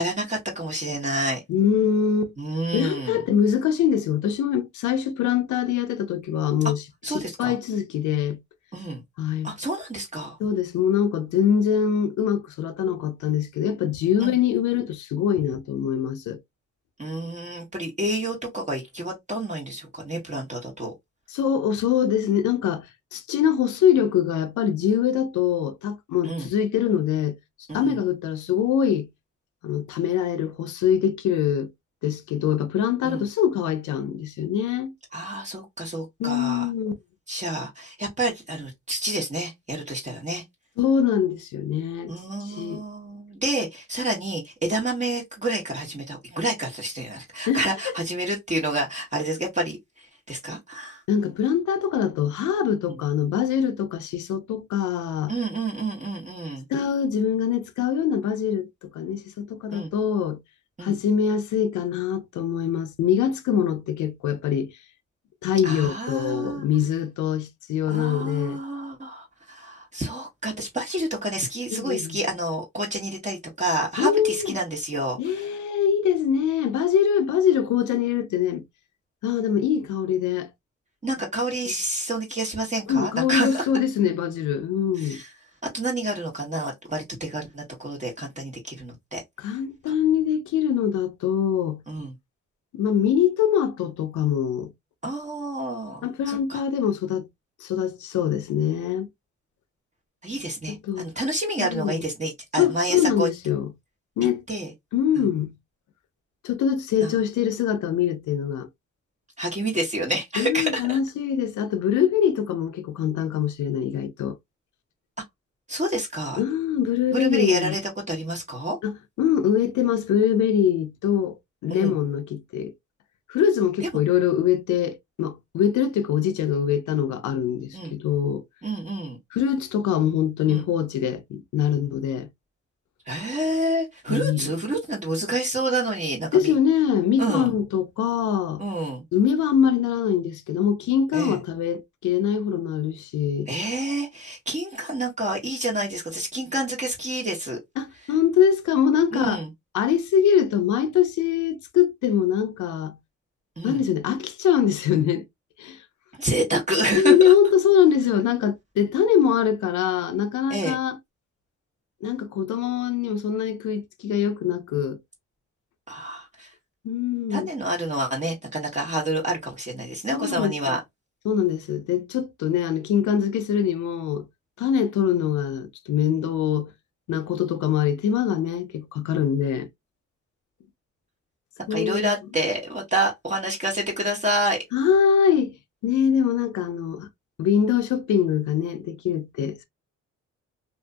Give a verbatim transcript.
らなかったかもしれない。うーん。うプランターってーん。難しいんですよ。私も最初プランターでやってた時は、もうあ、しそうですか。失敗続きで、うん。はい。あ、そうなんですか。そうです。もうなんか全然うまく育たなかったんですけど、やっぱ地植えうん。に植えるとすごいなと思います。うーん、やっぱり栄養とかが行き渡んないんでしょうかね、プランターだと。そうそうですね。なんか土の保水力がやっぱり地植えだと、たもううん、続いてるので、雨がうん、降ったらすごい、あの、溜められる、保水できるですけど、やっぱプランターだとうん。すぐ乾いちゃうんですよね。ああ、そっかそっうか。ーん。じゃあ、やっぱり、あの、土ですね。やるとしたらね。そうなんですよね、う土。ーん。で、さらに枝豆ぐらいから始めた、ぐらいからとしてないから始めるっていうのが、あれですか、やっぱりですか？なんかプランターとかだと、ハーブとか、うん。あの、バジルとかシソとか、うんうんうんうん使う自分がね、使うようなバジルとかね、シソとかだうん。と、うん。うん。始めやすいかなと思います。実がつくものって結構やっぱり、太陽とあ水と必要なので、あ、ああ、そうか。私、バジルとかね、好き、すごい好き。うん。あの、紅茶に入れたりとか、ハーブティー好きなんですえよ。え、いいですね。バジルバジル紅茶に入れるってね、ああ、でもいい香りで。なんか香りしそうな気がしませんうん、か？なんか 香り良さそうですね、バジル。うん。あと何があるのかな、割と手軽なところで簡単にできるのって。簡単にできるのだと、うん。まあ、ミニトマトとかも、まあ、ああ、プラそっか。ンターでも育育ちそうですね。いいですね。あの、あと、楽しみがあるのがいいでうん。すね。あ、そう、毎そうなん朝こうですよ。ね。行って、ううん、ん。ちょっとずつ成長なしている姿を見るっていうのが、励みですよね。うだかん、ら。楽しいです。あとブルーベリーとかも結構簡単かもしれない、意外と。あ、そうですか。うん、ブルーベブルーベリーやられリー、たことありますか？あ、うん、植えてます。ブルーベリーとうん。レモンの木って、フルーツも結でも、構いろいろ植えて、ま、植えてるっていうか、おじいちゃんが植えたのがあるんですけうん、ど、うん、うん、フルーツとかはもうほんとにうん。放置でなるので、へえ、フルーツうん。フルーツなんて難しそうなのに、なんかですよみ、ね。みかうん、んとか、うん。梅はあんまりならないんですけども、金柑はええ。食べきれないほどなるし、ええ、金柑なんかいいじゃないですか。私、金柑漬け好きです。あ、ほんとですか。もうなんか、うん、ありすぎると毎年作ってもなんか、うん。なんでしょうね、飽きちゃうんですよね。贅沢。ね、ね、ほんとそうなんですよ。なんか、で、種もあるから、なかええ。なか、なんか子供にもそんなに食いつきが良くなく、ああ、うーん、種のあるのはね、なかなかハードルあるかもしれないですね、お子そうなんですよ。様には。そうなんです。で、ちょっとね、あの、金柑漬けするにも、種取るのがちょっと面倒なこととかもあり、手間がね、結構かかるんで、なんかいろいろあっそう。て、またお話聞かせてください。はーい。ね、でもなんかあの、ウィンドウショッピングがね、できるって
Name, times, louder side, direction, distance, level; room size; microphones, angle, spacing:
voice 1, 0.0-1.4 2.4-3.2 7.0-7.5 8.7-9.0 9.4-10.4 14.2-14.3 17.0-20.9 26.2-26.5 27.7-27.9 33.0-33.2 35.1-36.7 37.3-40.4 42.1-49.8 50.3-51.0 52.9-53.0 55.3-56.6 59.7-59.9 60.8-60.9 65.6-66.6 67.9-75.4 81.0-83.6 85.0-85.3 85.7-89.2 91.9-92.1 95.0-96.6 100.2-103.3 104.5-104.7 105.2-105.3 107.0-107.1 109.4-111.0 115.7-116.4 117.1-117.8 118.1-118.8 121.7-121.9 123.8-123.9 127.7-127.9 128.6-129.2 130.5-130.6 133.1-136.5 137.2-137.5 138.6-139.0 141.1-141.3 143.5-147.6 149.1-149.5 153.6-153.8 156.2-157.3 160.5-160.7 165.9-166.5 167.3-170.8 181.7-184.6, right 1 dB, 25° right, 1.1 m, -28 dB
voice 2, 1.5-2.3 2.7-8.4 9.2-9.5 10.4-16.4 21.3-22.9 23.1-27.4 27.7-29.1 29.6-31.7 32.0-34.9 36.2-36.9 40.8-42.1 42.4-42.8 47.5-47.6 51.1-55.3 56.7-60.4 60.8-64.7 65.4-68.6 71.7-72.2 74.0-74.6 75.2-78.6 79.2-80.5 81.6-81.7 82.9-85.2 89.4-91.8 92.7-94.7 96.0-97.3 97.6-99.1 100.7-101.1 101.6-102.0 102.6-103.7 104.2-104.4 104.9-105.5 106.4-108.7 110.4-114.4 116.4-117.8 118.8-121.4 121.6-122.7 123.3-128.4 129.3-132.3 134.1-134.5 136.3-138.6 139.1-143.5 147.8-149.4 149.7-153.0 153.6-155.3 155.6-155.8 156.7-161.0 162.0-165.0 166.8-167.5 170.1-170.8 171.2-174.3 174.6-176.7 177.1-179.7 181.7-182.1 184.7-185.6 185.8-187.1 187.4-189.6, left 9 dB, 85° left, 0.6 m, -23 dB
2.7 x 2.7 x 2.3 m
cardioid pair, 95°, 29 cm